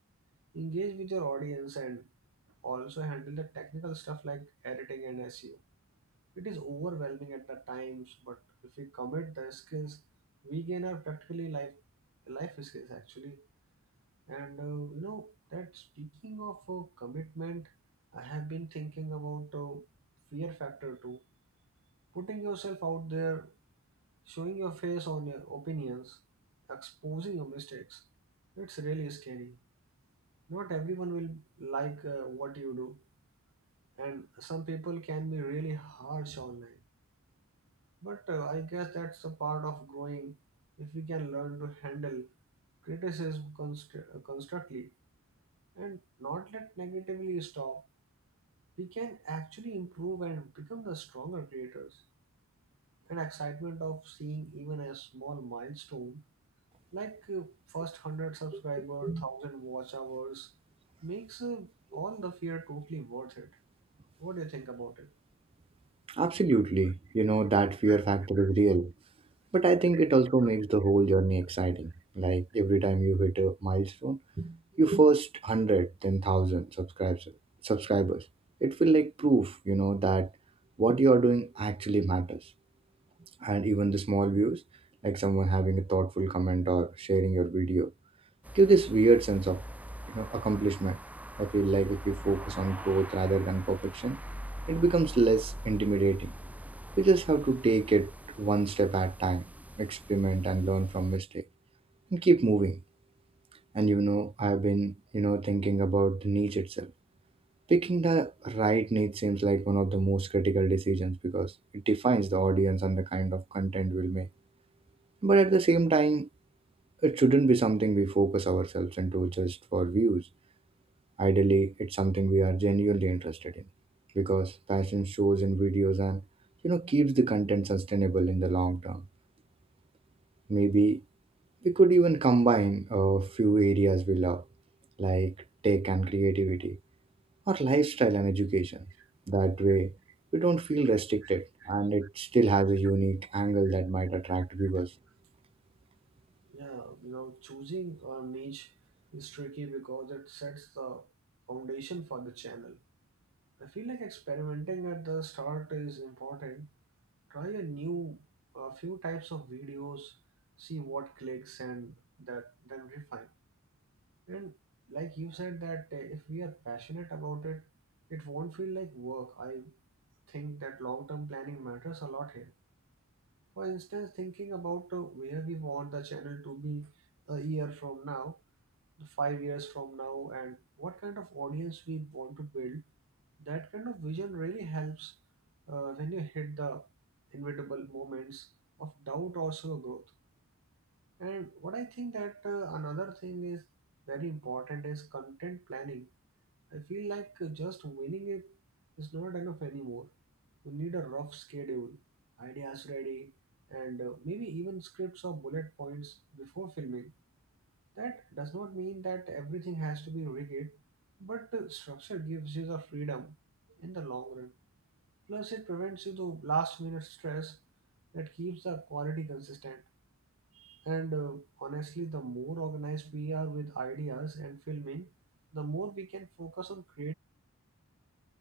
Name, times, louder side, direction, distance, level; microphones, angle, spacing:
voice 1, 0.5-2.1 2.6-5.6 6.4-8.4 8.8-10.0 10.4-11.8 12.3-13.5 14.3-17.7 18.1-19.9 20.3-21.2 22.1-23.5 24.3-26.2 26.7-28.0 28.6-29.6 30.5-33.0 34.0-36.8 38.0-40.4 40.8-42.3 42.8-44.9 45.8-47.9 48.8-52.0 53.1-56.2 56.9-60.5 61.0-63.5 64.2-65.1 67.9-68.0 68.4-68.5 144.6-144.7 146.5-148.7 149.1-151.1 151.5-152.8 153.6-156.7 157.3-158.3 158.5-160.1 160.6-163.3 164.3-164.6 164.9-167.6 168.1-169.7 170.3-172.5 173.6-176.9 177.3-178.4 179.0-182.8 183.4-185.1 185.7-186.9 187.3-188.5 188.8-190.1 191.2-193.6 194.1-196.1 196.7-198.5 199.0-200.1 200.6-202.0 202.4-203.3 203.7-207.1 208.0-210.8 211.2-213.4 213.8-214.5 215.3-217.6 218.1-219.8 220.6-225.1 225.5-227.1, right 4 dB, 80° right, 0.7 m, -38 dB
voice 2, 66.1-68.9 69.5-77.3 77.6-78.3 78.6-80.3 80.8-82.4 83.4-84.6 85.0-87.9 88.5-89.6 90.1-91.0 91.4-94.2 94.7-96.3 97.0-98.1 98.4-99.5 99.8-101.4 102.1-102.8 103.7-106.9 107.7-114.3 115.2-116.3 117.0-120.3 121.2-123.6 124.2-126.2 126.6-129.0 130.5-131.0 131.6-134.4 135.0-135.3 135.6-136.8 137.5-138.9 139.3-139.9 140.3-144.9, right 3 dB, 25° right, 0.3 m, -26 dB
sound 1, 88.4-101.2, equal, 5° right, 3.9 m, -43 dB
head